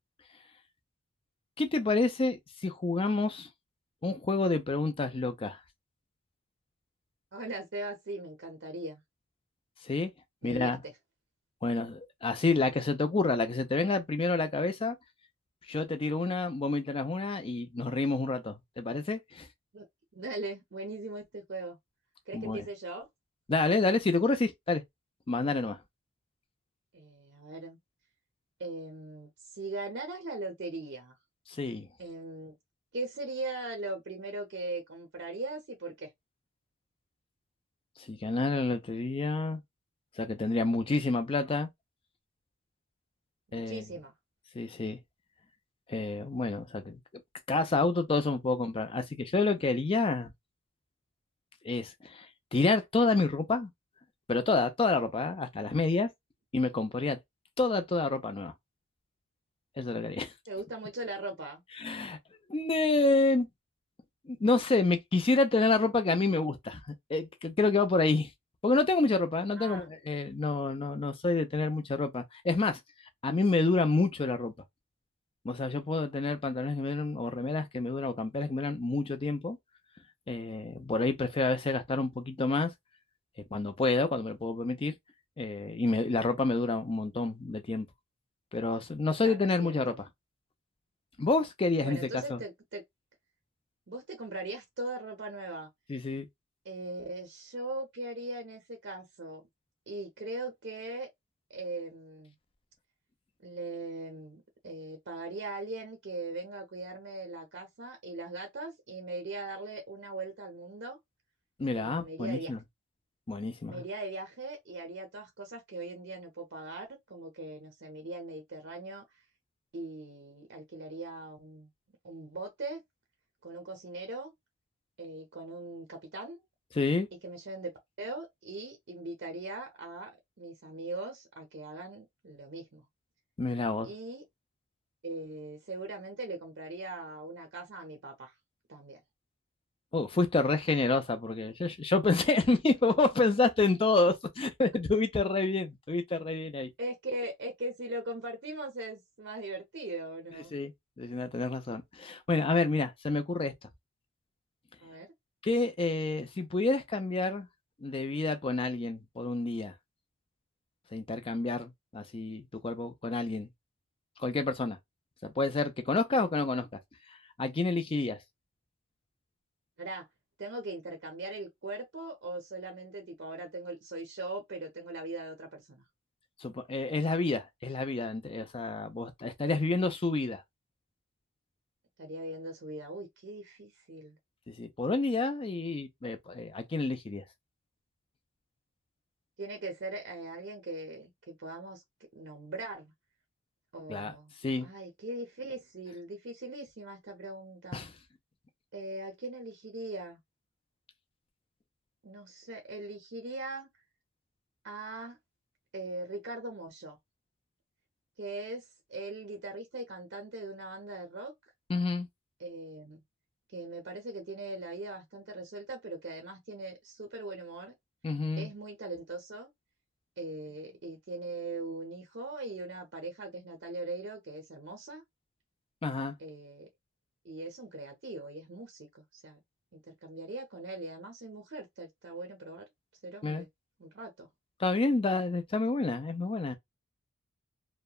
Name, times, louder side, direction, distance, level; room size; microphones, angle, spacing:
voice 1, 1.6-3.5 4.0-5.6 9.8-10.1 10.4-10.8 11.6-15.0 15.7-19.5 22.3-22.6 23.5-24.8 25.3-25.8 31.5-31.9 38.1-39.6 40.2-41.7 43.5-43.9 44.5-45.0 45.9-47.0 47.5-50.3 51.6-52.3 52.5-53.7 54.3-56.1 56.5-57.2 57.6-58.5 59.8-60.3 61.8-62.2 62.5-63.5 64.3-66.8 67.1-68.3 68.6-72.8 73.2-74.5 75.4-79.6 80.3-82.7 83.5-84.9 85.4-87.9 88.5-89.9 91.2-92.4 95.9-96.3 111.6-112.6 113.3-113.8 126.7-127.1 133.4-133.9 139.9-146.7 150.3-150.7 151.0-153.5 155.4-157.5 157.8-159.7 160.9-163.5 164.2-164.8 165.2-166.7 167.4-168.2 176.4-180.4 184.5-187.2 193.9-194.1 194.4-194.7 197.7-197.9 211.7-212.1 218.0-218.5 225.8-226.1 233.2-233.4 234.6-236.6, left 3 dB, 25° left, 0.4 m, -29 dB
voice 2, 7.3-9.0 10.4-10.9 19.7-19.8 20.1-21.8 22.3-23.1 26.9-27.8 28.6-31.1 32.0-32.5 32.9-36.1 43.5-44.1 60.5-61.6 69.6-69.9 89.2-90.0 91.8-92.8 93.9-95.7 96.6-99.4 99.9-101.1 101.5-102.3 103.4-111.0 111.7-112.5 113.7-119.0 119.7-121.7 122.0-122.8 123.4-124.3 125.0-126.4 127.2-130.1 130.4-132.8 133.8-134.2 135.0-138.3 138.7-139.0 146.8-150.5 154.8-155.1 169.8-170.1 170.4-175.8 182.0-184.2 189.4-191.8 192.1-192.9 193.7-194.3 194.6-197.9 198.7-200.2 202.0-203.7 204.6-205.2 205.7-207.0 208.2-211.3 212.4-213.0 213.5-217.7 218.4-219.5 220.2-225.0 226.2-226.7 227.2-229.4 229.9-232.7 233.0-233.5 233.8-234.3, right 2 dB, 50° right, 0.6 m, -40 dB
2.8 x 2.1 x 2.2 m
head